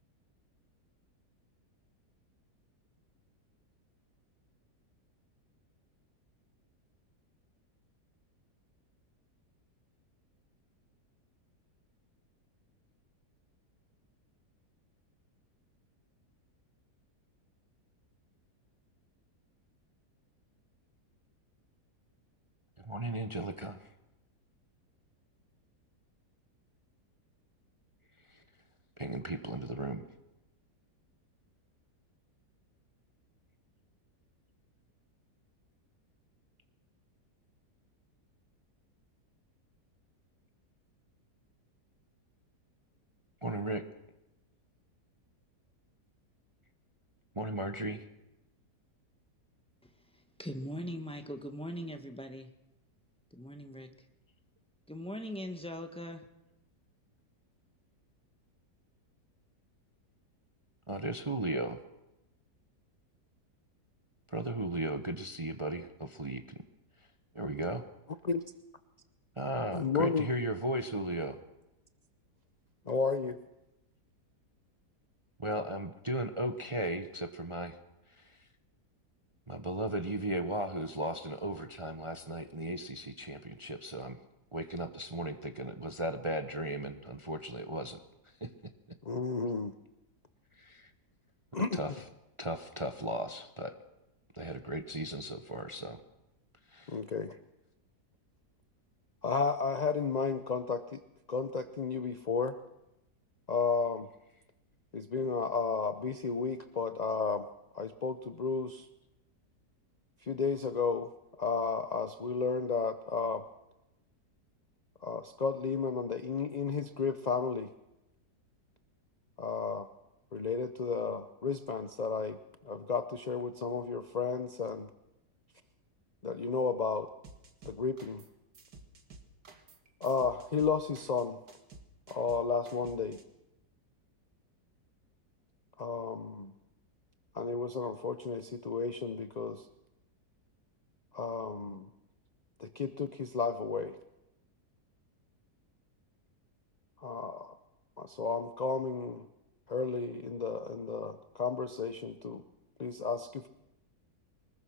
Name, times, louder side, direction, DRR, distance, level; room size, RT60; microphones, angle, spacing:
voice 1, 22.8-23.9 28.3-28.4 29.0-30.0 43.4-43.8 47.3-48.0 60.9-61.8 64.3-66.4 67.3-67.8 69.4-71.4 75.4-77.8 78.2-78.4 79.5-84.2 84.5-88.0 88.4-88.5 90.6-90.9 91.7-92.0 92.4-93.8 94.3-96.0 96.7-97.0, right 1 dB, 20° right, 7 dB, 0.9 m, -36 dB
voice 2, 50.4-52.5 53.3-53.9 54.9-56.2, equal, 5° left, 6 dB, 1.4 m, -40 dB
voice 3, 69.7-70.3 72.9-73.4 89.0-89.7 91.5-91.8 96.9-97.4 99.2-101.0 101.3-102.5 103.5-104.1 104.9-107.5 107.7-108.9 110.2-111.1 111.4-113.4 115.0-117.7 119.4-119.9 120.3-122.4 122.6-124.9 126.2-127.1 127.6-128.2 130.0-131.4 132.1-133.2 135.8-136.5 137.3-139.7 141.1-141.9 142.6-144.0 147.0-147.6 148.0-149.2 149.7-152.4 152.8-153.5, left 5 dB, 40° left, 10 dB, 0.6 m, -33 dB
sound 1, 127.2-128.3 128.5-133.2, right 3 dB, 75° right, 2.5 m, -53 dB
24.0 x 20.5 x 6.4 m, 0.93 s
omnidirectional pair, 1.8 m